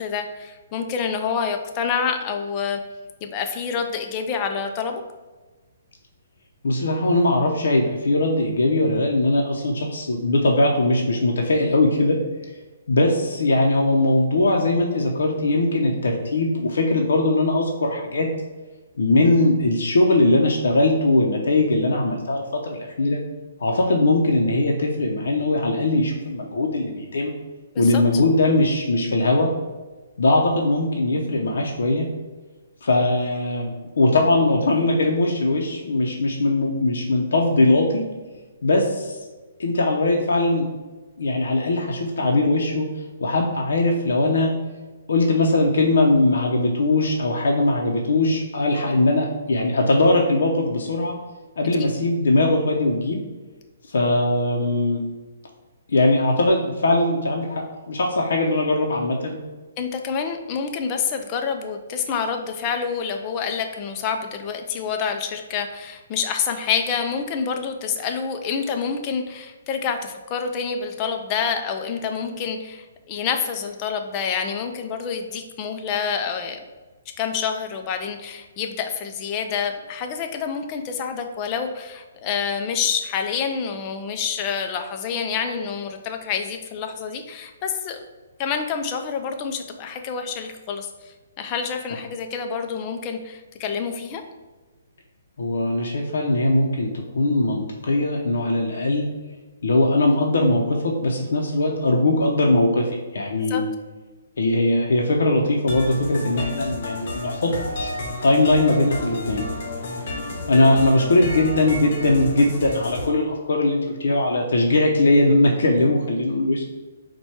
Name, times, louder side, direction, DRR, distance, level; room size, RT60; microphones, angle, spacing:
voice 1, 0.0-2.8 3.2-5.0 27.7-28.0 51.8-51.9 59.8-76.6 77.2-88.0 88.4-94.2 103.5-103.6, left 6 dB, 25° left, 5 dB, 0.4 m, -27 dB
voice 2, 6.6-12.2 12.9-18.3 19.0-23.2 23.6-27.4 27.8-29.5 30.2-32.1 32.8-38.0 38.6-39.2 39.6-40.6 41.2-42.9 43.2-44.5 45.1-51.2 51.6-53.2 53.9-55.0 55.9-59.4 95.4-96.9 97.1-99.1 99.6-103.7 104.4-107.5 107.8-107.9 108.2-109.4 110.5-116.6, left 2 dB, 80° left, 0 dB, 0.5 m, -20 dB
sound 1, 105.7-113.1, left 2 dB, 45° left, 0.8 m, -31 dB
4.2 x 2.2 x 4.5 m, 1.3 s
hypercardioid pair, 165°, 0 cm